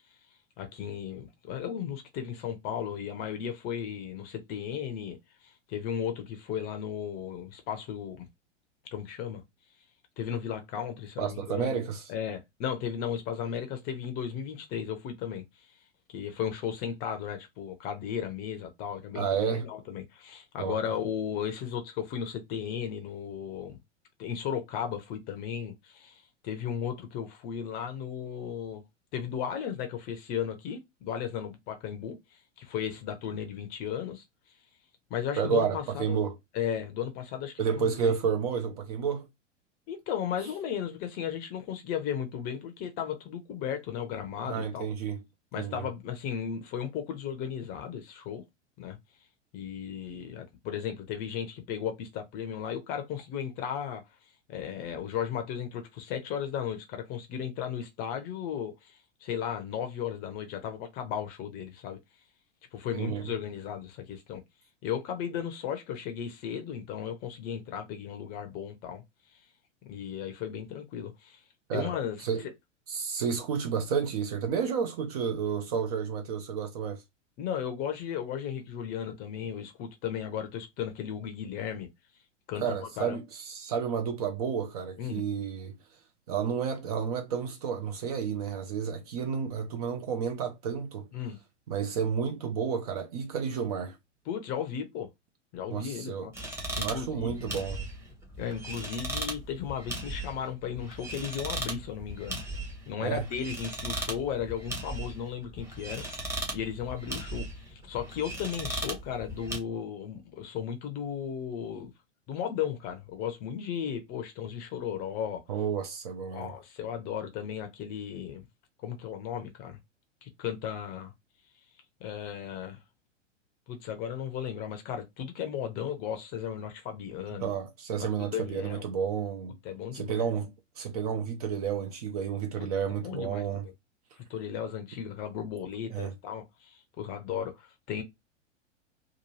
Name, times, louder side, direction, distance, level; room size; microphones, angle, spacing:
voice 1, 0.6-8.3 8.9-9.4 10.2-11.8 12.1-15.7 16.1-23.8 24.2-28.8 29.1-34.2 35.1-36.2 36.5-38.1 39.9-44.9 45.5-48.4 48.8-49.0 49.5-54.0 54.5-62.0 62.7-64.4 64.8-69.0 69.8-71.4 71.7-72.5 77.4-81.9 82.5-83.2 85.0-85.2 91.1-91.4 94.3-95.1 95.5-97.5 98.4-102.4 102.9-111.9 112.3-115.4 116.3-118.4 118.8-119.8 120.2-121.1 122.0-122.8 123.7-127.5 128.2-128.8 129.6-130.3 132.6-132.7 133.0-133.7 134.2-138.0, left 8 dB, 25° left, 0.6 m, -35 dB
voice 2, 11.2-12.1 19.1-19.7 20.6-20.8 35.4-36.4 37.6-39.3 44.4-45.2 45.5-45.9 62.9-63.3 71.7-71.9 72.2-72.5 72.9-77.0 82.6-85.8 86.3-91.1 91.7-94.0 95.7-96.3 96.8-97.9 103.0-103.2 115.5-116.5 127.4-129.6 129.9-133.7 135.9-136.1, right 7 dB, 35° right, 0.4 m, -31 dB
sound 1, 96.3-109.6, right 1 dB, 5° right, 0.8 m, -38 dB
2.8 x 2.2 x 3.0 m
figure-of-eight pair, 95°, 37 cm